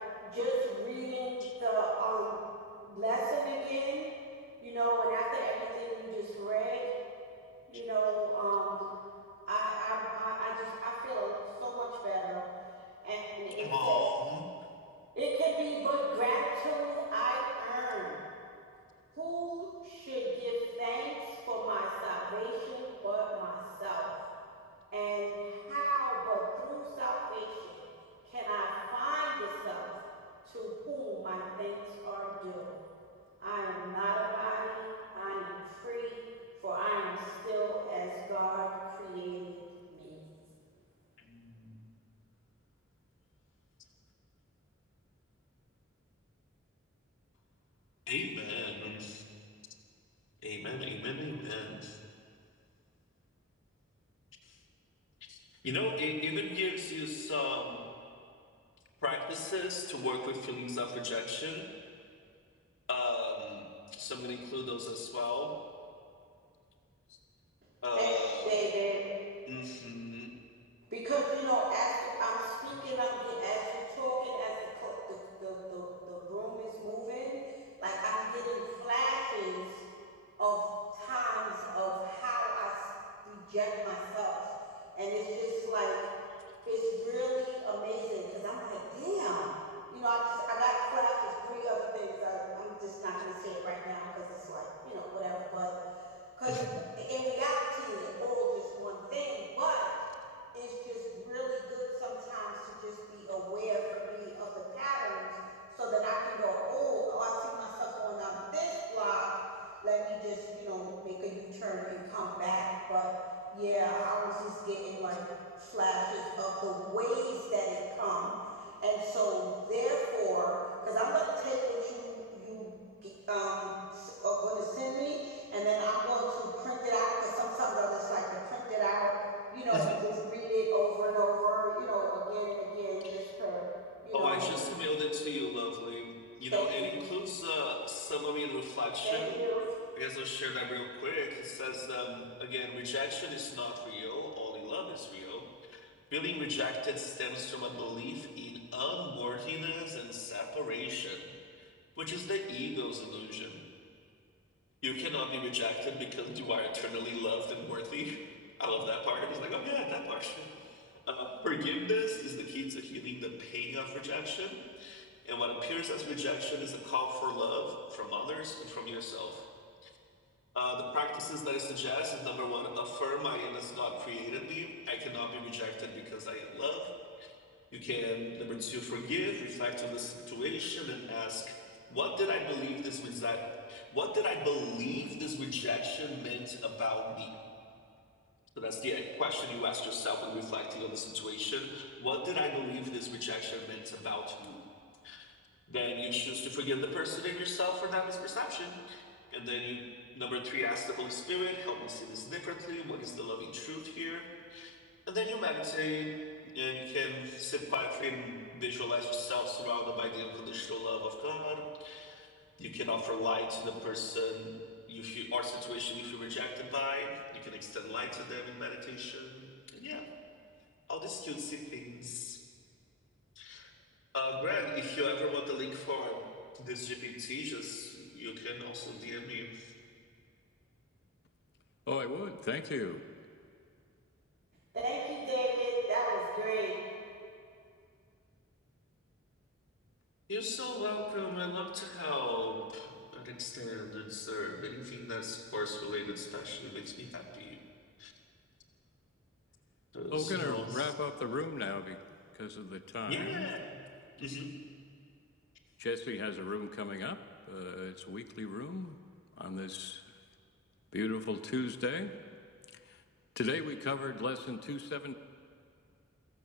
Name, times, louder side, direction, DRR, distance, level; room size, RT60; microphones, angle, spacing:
voice 1, 0.2-2.4 2.8-4.1 4.6-6.8 7.7-8.9 9.5-12.4 13.0-14.1 15.1-18.2 19.2-24.1 24.9-27.8 28.2-29.9 30.4-32.7 33.4-36.2 36.6-39.6 39.9-40.2 68.0-68.1 68.4-69.0 70.9-77.4 77.8-79.8 80.4-80.6 80.9-82.7 83.2-84.4 84.9-86.0 86.7-89.4 89.9-95.7 96.4-96.6 97.0-99.9 100.5-105.3 105.8-109.3 109.8-113.1 113.5-115.2 115.6-118.3 118.6-120.6 120.8-122.7 123.0-129.1 129.5-133.6 134.0-134.7 136.5-136.9 139.0-139.6 234.7-236.7, right 2 dB, 50° right, -5 dB, 3.0 m, -33 dB
voice 2, 13.6-14.5 41.2-41.8 48.1-49.2 50.4-52.0 55.3-55.4 55.6-57.8 59.0-61.6 62.9-63.7 63.9-65.5 67.8-68.6 69.5-70.3 72.8-72.9 96.5-96.8 129.7-130.0 133.0-133.3 134.1-139.4 140.0-151.3 152.0-153.6 154.8-158.2 158.6-169.4 169.8-169.9 170.5-176.9 177.2-177.3 177.7-181.6 181.9-183.4 183.7-187.3 188.6-194.6 195.0-195.3 195.7-199.0 199.3-199.8 200.1-204.3 204.5-204.8 205.1-206.2 206.4-212.3 212.6-214.5 214.9-220.1 220.9-222.4 223.4-223.7 224.1-226.2 226.5-229.7 240.3-247.6 248.0-248.1 249.9-250.9 253.1-253.8 254.2-254.5, left 3 dB, 75° left, 1 dB, 2.3 m, -36 dB
voice 3, 231.9-233.0 250.1-252.0 252.4-253.5 255.8-257.2 257.5-259.0 259.4-260.0 260.9-262.2 262.9-263.0 263.4-265.1, left 3 dB, 55° left, 9 dB, 0.7 m, -37 dB
23.5 x 15.5 x 7.7 m, 2.3 s
head